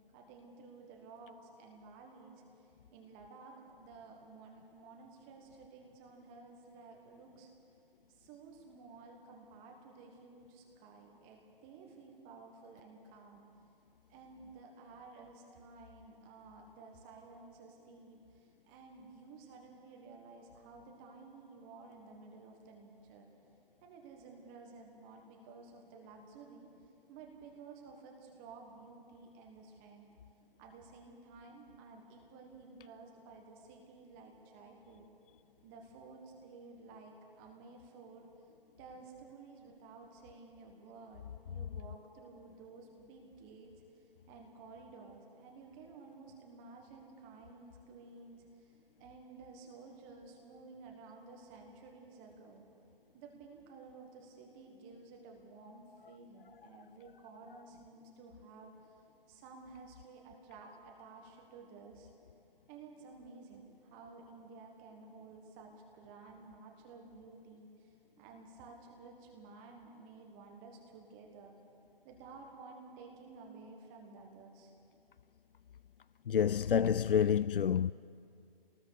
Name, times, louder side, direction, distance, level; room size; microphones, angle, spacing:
voice 1, 0.1-7.5 8.1-13.5 14.1-23.3 23.8-26.7 27.1-30.1 30.6-35.1 35.6-38.3 38.8-52.6 53.1-58.9 59.3-62.1 62.7-71.6 72.0-74.7 76.9-77.1, right 4 dB, 15° right, 1.5 m, -54 dB
voice 2, 76.3-77.9, left 8 dB, 70° left, 0.4 m, -28 dB
27.5 x 19.5 x 6.6 m
figure-of-eight pair, 150°, 29 cm